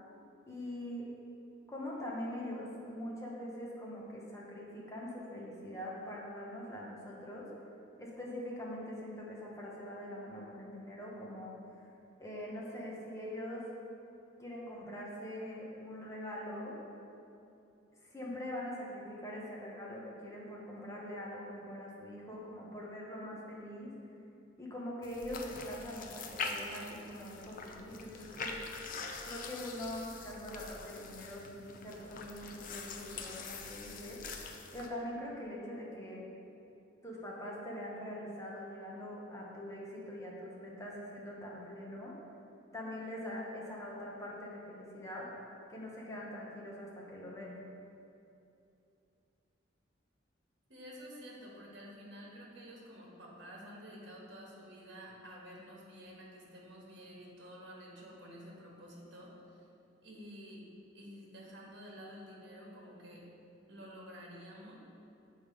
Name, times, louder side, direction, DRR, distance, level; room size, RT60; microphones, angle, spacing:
voice 1, 0.5-1.1 1.7-7.5 8.0-11.5 12.2-13.7 14.4-16.8 18.0-23.9 24.6-28.6 29.2-36.2 37.0-42.2 42.7-45.4 45.7-47.6, left 1 dB, 15° left, -4 dB, 1.0 m, -43 dB
sound 1, 25.0-34.9, left 4 dB, 45° left, 0.5 m, -44 dB
voice 2, 50.7-59.7 60.0-60.6 60.9-63.2 63.7-64.8, equal, 65° right, -3 dB, 1.4 m, -50 dB
7.2 x 3.6 x 4.9 m, 2.7 s
head